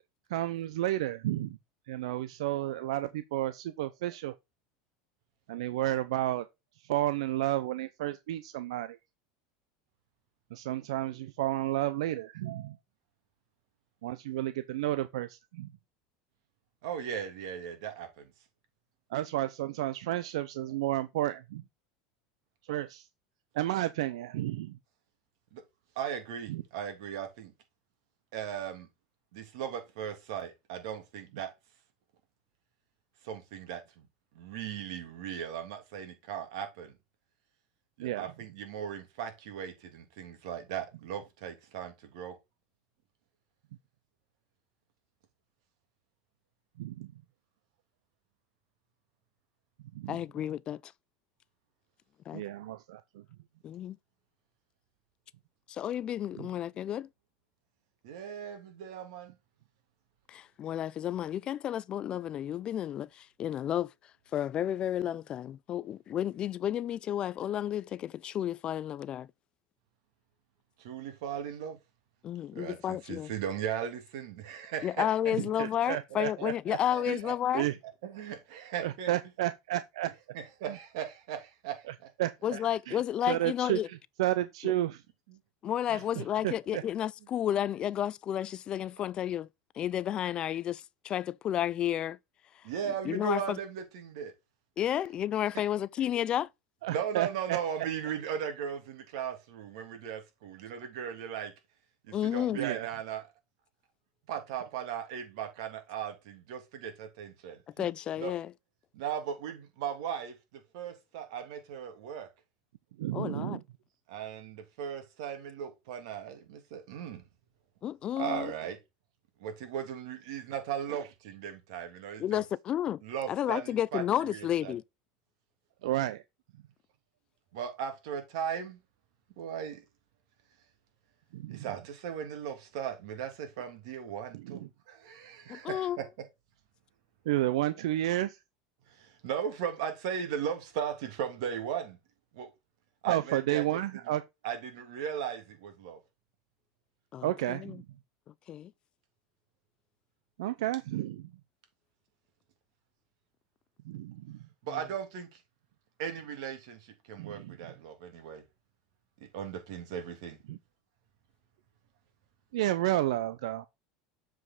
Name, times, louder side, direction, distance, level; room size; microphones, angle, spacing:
voice 1, 0.3-1.6 1.9-4.3 5.5-6.5 6.9-9.0 10.5-12.7 14.0-15.7 19.1-21.6 22.7-23.0 23.6-24.8 26.5-26.6 38.0-38.3 46.8-47.1 49.9-50.1 52.3-53.0 75.6-76.5 77.1-77.2 77.5-77.7 78.8-80.1 82.2-82.6 82.9-83.0 83.3-83.8 84.2-85.0 86.2-86.8 96.8-97.6 102.6-102.9 113.0-113.6 120.9-121.0 125.8-126.2 131.3-131.6 134.5-134.7 137.3-138.4 143.1-144.2 147.2-147.8 150.4-151.2 153.9-154.4 157.2-157.5 160.5-160.6 162.5-163.7, right 15 dB, 90° right, 0.6 m, -31 dB
voice 2, 16.8-18.3 25.5-25.6 26.0-27.5 28.3-28.9 29.3-31.5 33.2-34.1 34.3-36.9 38.0-42.4 58.0-59.3 70.8-71.8 72.5-75.1 76.1-77.6 78.0-79.1 80.3-82.1 85.3-85.4 92.6-94.3 96.9-101.5 102.1-103.3 104.3-107.6 108.2-108.3 108.9-112.3 114.1-117.2 118.2-118.8 119.4-122.4 123.0-124.7 125.8-125.9 127.5-128.8 129.4-129.8 131.5-134.6 134.9-136.1 139.0-142.0 142.3-142.5 143.0-144.1 144.4-146.0 154.6-155.4 156.0-158.4 159.2-160.4, right 8 dB, 70° right, 2.8 m, -37 dB
voice 3, 50.1-50.9 52.3-52.4 53.6-54.0 55.7-57.1 60.3-63.9 64.3-69.3 72.2-73.3 74.8-77.7 82.4-83.9 84.6-84.7 85.6-89.5 89.7-92.2 93.0-93.6 94.8-96.5 102.1-102.6 107.7-108.5 113.1-113.6 117.8-118.5 122.2-123.0 123.3-124.8 135.5-136.0 147.1-147.8 148.5-148.7 154.7-154.8, left 11 dB, 30° left, 0.3 m, -32 dB
7.7 x 5.0 x 3.9 m
supercardioid pair, 140°, 3 cm